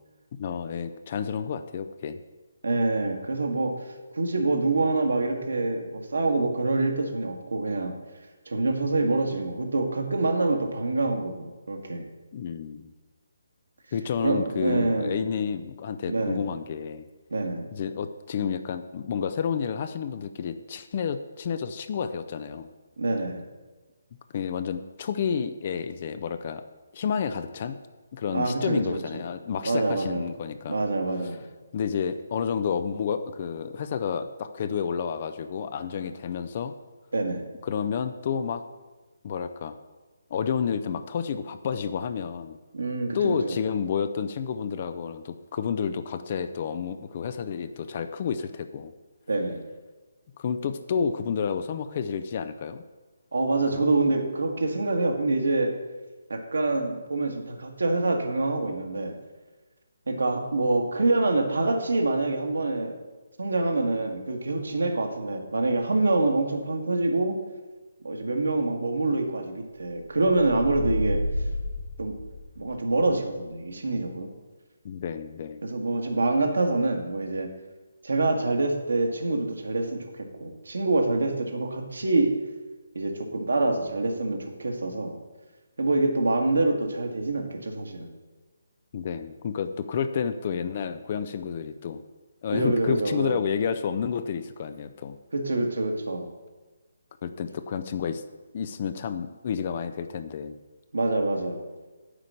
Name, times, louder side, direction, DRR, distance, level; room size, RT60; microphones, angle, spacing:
voice 1, 0.4-2.2 12.3-12.9 13.9-17.1 17.7-22.7 24.3-26.6 26.9-27.8 28.1-30.8 31.7-36.7 37.6-38.6 39.2-39.8 40.3-42.6 43.1-48.9 50.4-52.8 53.7-53.8 74.8-75.6 88.9-92.0 92.4-95.2 97.2-98.2 98.5-100.6, left 7 dB, 35° left, 10 dB, 0.5 m, -30 dB
voice 2, 2.6-7.9 8.5-12.0 14.2-15.2 16.0-16.4 17.3-17.7 23.0-23.4 28.3-29.0 29.6-30.3 30.7-31.4 37.1-37.4 42.7-43.6 49.3-49.6 53.3-55.7 56.3-59.2 60.1-63.0 63.4-67.4 68.0-71.2 72.0-72.1 72.5-74.3 75.6-77.5 78.0-82.3 82.9-85.1 85.8-88.1 92.5-93.3 95.3-96.3 100.9-101.6, right 2 dB, 65° right, 3 dB, 1.6 m, -26 dB
Sub bass riser, 70.1-72.8, left 1 dB, 60° left, 2.8 m, -30 dB
9.8 x 5.1 x 7.3 m, 1.2 s
figure-of-eight pair, 140°, 0 cm